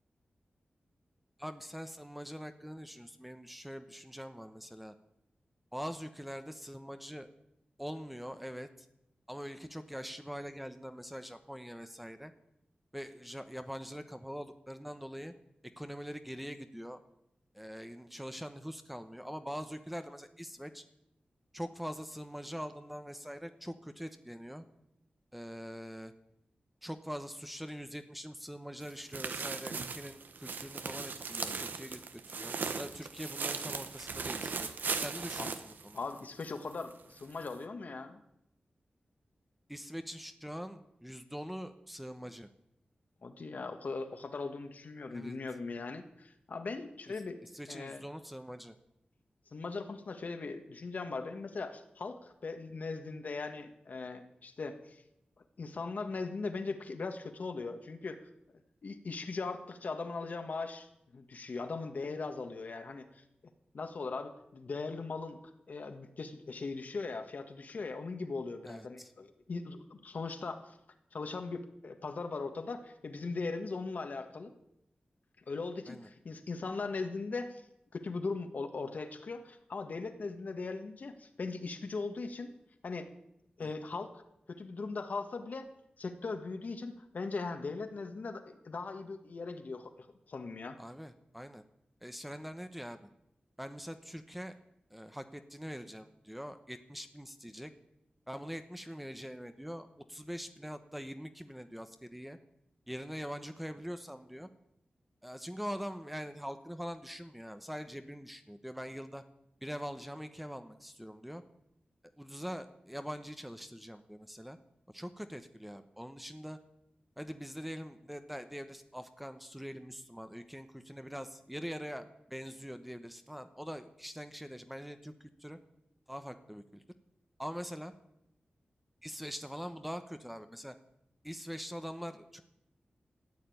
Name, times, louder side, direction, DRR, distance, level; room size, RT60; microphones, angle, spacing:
voice 1, 1.4-4.9 5.7-7.3 7.8-8.7 9.3-12.3 12.9-15.3 15.8-17.0 17.5-20.8 21.5-24.6 25.3-26.1 26.8-32.0 32.3-36.0 39.7-42.5 45.1-45.4 47.5-48.7 68.6-69.1 75.9-76.1 83.6-83.7 90.8-91.6 92.0-93.0 93.6-94.5 94.9-97.7 98.3-102.4 102.9-104.5 105.2-109.2 109.6-111.4 112.2-114.6 114.9-116.6 117.2-125.6 126.1-126.8 127.4-127.9 129.0-130.7 131.2-132.4, equal, 5° right, 9 dB, 0.9 m, -43 dB
sound 1, 28.8-36.5 36.8-36.9 37.4-37.5, right 5 dB, 80° right, 1.1 m, -38 dB
voice 2, 35.9-38.2 43.2-47.4 47.7-48.0 49.5-55.0 55.6-58.2 58.8-60.9 61.1-63.2 63.7-65.4 65.7-70.8 71.1-74.5 75.5-77.6 77.9-82.5 82.8-83.1 83.6-84.1 84.5-85.7 86.0-90.8, left 4 dB, 60° left, 7 dB, 1.5 m, -39 dB
14.0 x 9.2 x 9.2 m, 0.82 s
wide cardioid pair, 135°, 3 cm